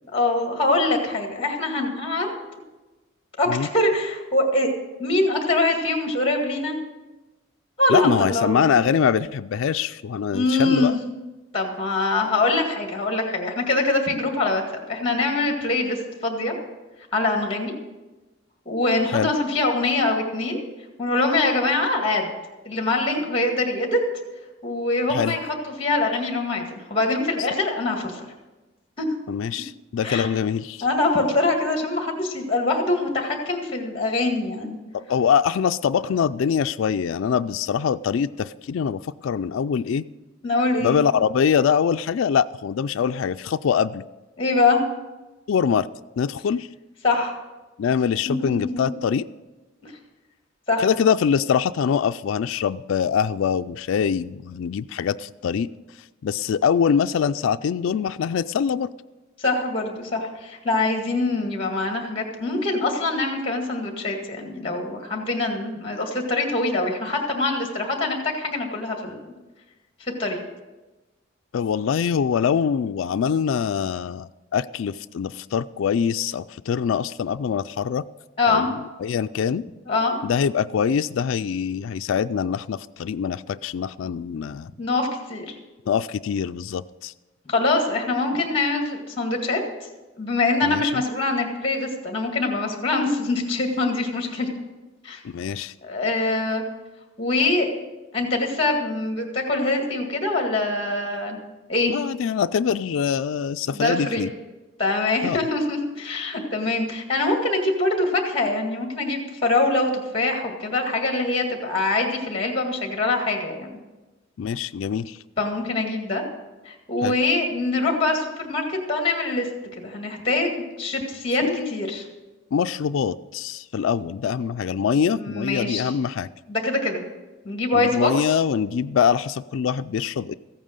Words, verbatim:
آه، هاقول لك حاجة، إحنا هنقعد إمم. أكتر و آآ مين أكتر واحد فيهم مش قريّب لينا؟ لأ، ما هو هيسمّعنا أغاني ما بنحبهاش وهنتشل بقى. إمم، طب ما هاقول لك حاجة، هاقول لك حاجة، إحنا كده، كده في جروب على واتساب، إحنا نعمل playlist فاضية على أنغامي، ونحط حلو. مثلًا فيها أغنية أو اتنين ونقول لهم يا جماعة add اللي معاه الlink ويقدر يedit وهُم حلو. يحطّوا فيها الأغاني اللي هُم عايزينها، وبعدين في الآخر أنا هافلتر. ماشي، ده كلام جميل. أنا هافلترها كده عشان ما حدش يبقى لوحده متحكّم في الأغاني يعني. أ هو إحنا استبقنا الدنيا شوية، يعني أنا بصراحة طريقة تفكيري أنا بافكّر من أول إيه، نقول باب إيه؟ العربية ده أول حاجة، لأ، هو ده مش أول حاجة، في خطوة قبله. إيه بقى؟ سوبر ماركت، ندخل صح. نعمل الshopping بتاع الطريق. كده، صح. كده في الاستراحات هنُقف وهنشرب قهوة وشاي وهنجيب حاجات في الطريق، بس أول مثلًا ساعتين دول ما إحنا هنتسلى برضه. صح برضه، صح. لأ، عايزين يبقى معانا حاجات ممكن أصلًا نعمل كمان ساندوتشات يعني لو حبينا ن أصل الطريق طويل أوي، إحنا حتى مع الاستراحات هنحتاج حاجة ناكلها في ال في الطريق. والله هو لو عملنا أكل فط فطار كويس أو فطرنا أصلًا قبل ما نتحرّك آه. أو أيًا كان، آه. ده هيبقى كويس، ده هي هيساعدنا إن إحنا في الطريق ما نحتاجش إن إحنا ن نقف كتير. نقف كتير، بالضبط. خلاص، إحنا ممكن نعمل ساندوتشات، بما إن أنا مش ماشي. مسؤولة عن الplaylist أنا ممكن أبقى مسؤولة عن الساندوتشات ما عنديش مشكلة. ماشي. آآ وأنت لسه م بتاكل healthy وكده والّا لأ، إيه؟ عادي هنعتبر ده السفرية دي الfree. free. تمام. آه. تمام. أنا ممكن أجيب برضه فاكهة، يعني ممكن أجيب فراولة وتفاح وكده، الحاجة اللي هي تبقى عادي في العلبة مش هيجرى لها حاجة يعني. ماشي، جميل. فممكن أجيب ده، حلو. ونروح بقى السوبر ماركت بقى نعمل list كده، هنحتاج شيبسيات كتير. مشروبات في الأول، ده أهم حاجة، المَيّة، المَيّة دي ماشي، أهم حاجة. ده كده، كده. نجيب نجيب ice box. مَيّة ونجيب بقى على حسب كل واحد بيشرب إيه.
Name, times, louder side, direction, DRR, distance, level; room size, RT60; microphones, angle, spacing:
voice 1, 0.1-2.4 3.4-4.7 5.0-6.8 7.8-8.6 10.3-10.9 11.5-16.5 17.1-17.7 18.7-20.6 21.0-22.3 22.6-24.0 24.6-25.4 25.8-28.3 29.0-29.1 30.0-30.3 30.8-34.8 40.4-41.0 44.4-44.8 47.0-47.3 48.2-49.0 49.8-49.9 50.7-50.9 59.4-69.3 70.2-70.4 78.4-78.7 79.9-80.1 84.8-85.6 87.5-89.6 90.2-94.5 95.0-95.2 95.8-96.6 97.2-97.7 98.1-101.4 101.7-101.9 103.7-104.2 104.8-113.7 115.4-116.2 116.7-119.5 119.8-122.0 125.1-125.9 126.5-127.0 127.4-128.1, left 2 dB, 30° left, 2 dB, 2.0 m, -23 dB
voice 2, 7.9-11.0 19.1-19.3 25.1-25.3 29.3-30.9 34.9-40.0 40.8-44.0 45.5-45.9 46.2-46.7 47.8-49.2 50.8-55.7 56.2-58.9 71.5-78.0 78.5-79.6 80.2-84.7 85.9-87.1 90.6-91.0 95.2-95.7 101.9-104.3 105.2-105.4 114.4-115.2 117.0-117.1 121.4-121.9 122.5-126.3 127.7-130.3, left 7 dB, 80° left, 10 dB, 0.3 m, -23 dB
14.5 x 9.0 x 6.6 m, 1.1 s
head